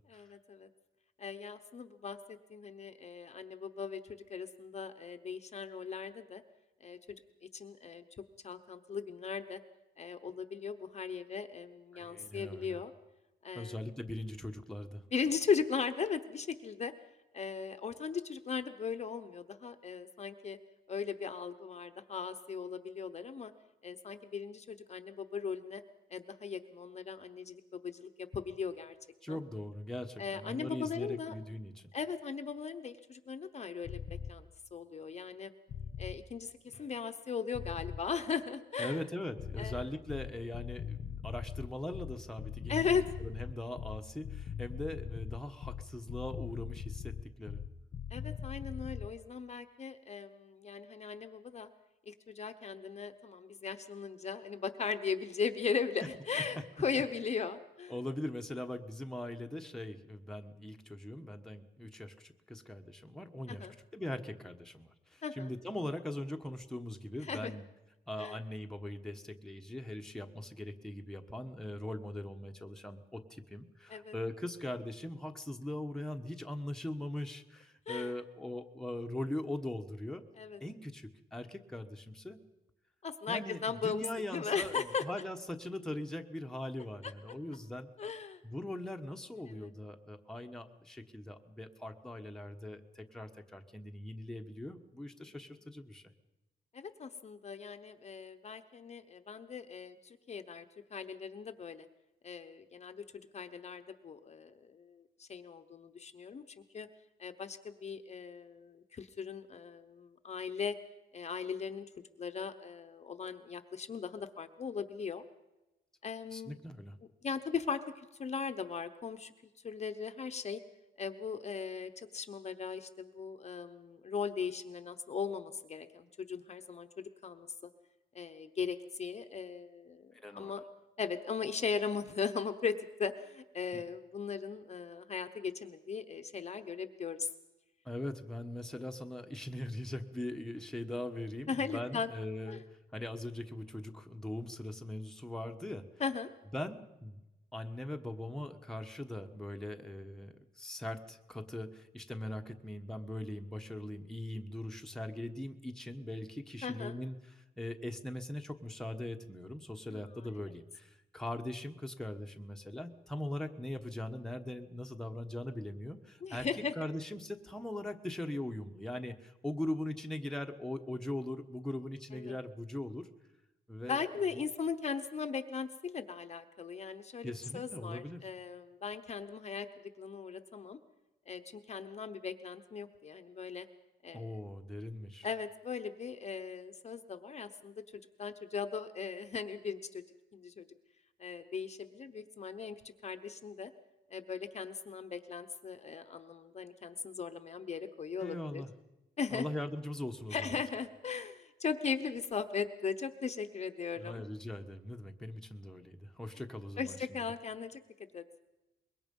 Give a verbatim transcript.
Evet, evet. Eee, ya, aslında bu bahsettiğin, hani, eee, anne baba ve çocuk arasında, eee, değişen rollerde de, eee, çocuk için, eee, çok çalkantılı günler de, eee, olabiliyor. Bu her yere, emm, Aynen öyle. yansıyabiliyor. Emm Özellikle birinci çocuklarda. birinci çocuklarda evet, bir şekilde, eee, ortanca çocuklarda böyle olmuyor. Daha, eee, sanki öyle bir algı var, daha asi olabiliyorlar ama, eee, sanki birinci çocuk anne baba rolüne, eee, daha yakın. Onlara annecilik, babacılık yapabiliyor gerçekten. Çok doğru, Eee, gerçekten. anne Onları babaların izleyerek da büyüdüğün için. evet, anne babaların da ilk çocuklarına dair öyle bir beklentisi oluyor. Yani, eee, ikincisi kesin bir asi oluyor galiba. Evet, evet. Eee Özellikle, eee, yani, eee, araştırmalarla da sabit. ikinci Evet. çocukların hem daha asi hem de, eee, daha haksızlığa uğramış hissettikleri. Evet, aynen öyle. O yüzden belki, emm, yani, hani, anne baba da ilk çocuğa kendini "Tamam, biz yaşlanınca, hani, bakar." diyebileceği bir yere bile koyabiliyor. Olabilir. Mesela bak bizim ailede şey, eee, ben ilk çocuğum. Benden üç yaş küçük bir kız kardeşim var. on Hı yaş hı. küçük de bir erkek kardeşim var. Hı hı. Şimdi tam olarak az önce konuştuğumuz gibi ben, aaa, anneyi babayı destekleyici, her işi yapması gerektiği gibi yapan, eee, rol model olmaya çalışan o tipim. Evet. Eee, kız kardeşim haksızlığa uğrayan, hiç anlaşılmamış, eee, o, aaa, rolü o dolduruyor. Evet. En küçük erkek kardeşimse, Aslında yani, herkesten dünya bağımsız, değil mi? yansa hâlâ saçını tarayacak bir hâli var yani. O yüzden bu roller nasıl oluyor Evet. da, eee, aynı şekilde be farklı ailelerde tekrar tekrar kendini yenileyebiliyor? Bu işte şaşırtıcı bir şey. Evet, aslında, yani, eee, belki, hani, eee, ben de, eee, Türkiye'ye dair, Türk ailelerinde böyle, eee, genelde çocuk ailelerde bu, eee, şeyin olduğunu düşünüyorum. Çünkü, eee, başka bir, eee, kültürün, emm, aile, eee, ailelerinin çocuklara, eee, olan yaklaşımı daha da farklı olabiliyor. Emm, Kesinlikle öyle. yani, tabii farklı kültürler de var. Komşu kültürleri, her şey, eee, bu, eee, çatışmalara, işte, bu, emm, rol değişimlerine aslında olmaması gereken, çocuğun her zaman çocuk kalması, eee, gerektiği, eee, Aynen ama öyle. evet, ama işe yaramadığı ama pratikte, Hı hı. eee, bunların, eee, hayata geçemediği, eee, şeyler görebiliyoruz. Evet, ben mesela sana işine yarayacak bir, eee, şey daha vereyim. Ben, Lütfen. eee, hani, az önceki bu çocuk doğum sırası mevzusu vardı ya, Hı hı. ben anneme babama karşı da böyle, eee, sert, katı, işte, "Merak etmeyin, ben böyleyim, başarılıyım, iyiyim." duruşu sergilediğim için belki Hı hı. kişiliğimin, eee, esnemesine çok müsaade etmiyorum. Sosyal hayatta A, da böyleyim. evet. Kardeşim, kız kardeşim mesela tam olarak ne yapacağını, nerede nasıl davranacağını bilemiyor. Erkek kardeşimse tam olarak dışarıya uyumlu. Yani o grubun içine girer, o ocu olur, bu grubun içine Evet. girer, bucu olur ve Belki de bu insanın kendisinden beklentisiyle de alakalı. Yani, şöyle bir Kesinlikle söz var, olabilir. eee, "Ben kendimi hayal kırıklığına uğratamam, eee, çünkü kendimden bir beklentim yok." diye. Hani, böyle, eee O! Derinmiş. Evet, böyle bir, eee, söz de var. Aslında çocuktan çocuğa da, eee, hani, birinci çocuk, ikinci çocuk, eee, değişebilir. Büyük ihtimalle en küçük kardeşin de, eee, böyle, kendisinden beklentisi, eee, anlamında, hani, kendisini zorlamayan bir yere koyuyor olabilir. Eyvallah. Allah yardımcımız olsun o zaman. Çok keyifli bir sohbetti. Çok teşekkür ediyorum. Hayır, rica ederim. Ne demek, benim için de öyleydi. Hoşça kal o zaman Hoşça kal, şimdilik. kendine çok dikkat et.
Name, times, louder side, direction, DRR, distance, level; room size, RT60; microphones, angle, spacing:
voice 1, 0.1-0.7 1.2-4.0 4.3-6.4 6.8-7.0 7.5-8.0 8.4-9.6 10.0-12.9 13.4-13.8 15.1-16.9 17.3-20.6 20.9-23.5 23.8-25.8 26.1-28.9 29.3-29.4 30.2-31.3 31.9-35.5 36.0-39.0 39.6-39.8 42.7-43.0 48.1-51.7 52.1-57.9 63.5-63.7 65.2-65.5 67.2-67.6 68.2-68.4 73.9-74.1 77.9-78.1 80.4-80.6 83.0-84.0 84.3-85.0 87.0-87.1 88.0-88.4 89.5-89.7 96.7-100.6 100.9-101.9 102.2-103.0 103.3-106.4 106.7-106.9 107.2-110.8 111.1-111.8 112.2-115.2 116.0-116.6 117.2-119.3 119.6-120.6 121.0-126.9 127.2-127.5 128.1-130.6 131.0-137.3 141.5-142.1 142.5-142.6 146.0-146.3 156.6-157.0 159.9-160.3 166.2-166.7 172.1-172.4 173.9-179.7 180.0-180.8 181.3-183.7 184.0-184.4 185.2-187.7 188.2-190.0 190.3-190.7 191.2-193.7 194.1-198.6 199.2-199.5 200.3-204.2 206.8-207.8 208.1-208.2, left 6 dB, 40° left, 8 dB, 0.9 m, -38 dB
voice 2, 11.9-12.8 13.5-15.0 29.2-31.9 38.8-42.8 43.2-47.6 56.0-56.1 56.6-56.7 57.9-63.7 63.9-67.6 68.1-80.2 80.6-82.4 83.3-87.9 88.4-96.0 116.3-117.0 130.2-130.5 133.7-133.8 137.8-142.6 142.9-145.9 146.5-147.2 147.5-157.1 157.6-166.5 166.8-173.1 173.7-174.4 177.2-178.2 184.1-185.3 198.2-198.7 199.3-200.6 204.0-207.2, left 1 dB, 5° left, 3 dB, 1.2 m, -41 dB
sound 1, 33.8-34.3 35.7-36.2 37.5-38.0 39.4-49.1, left 8 dB, 60° left, 1.0 m, -41 dB
24.5 x 22.0 x 5.4 m, 0.99 s
wide cardioid pair, 155°, 17 cm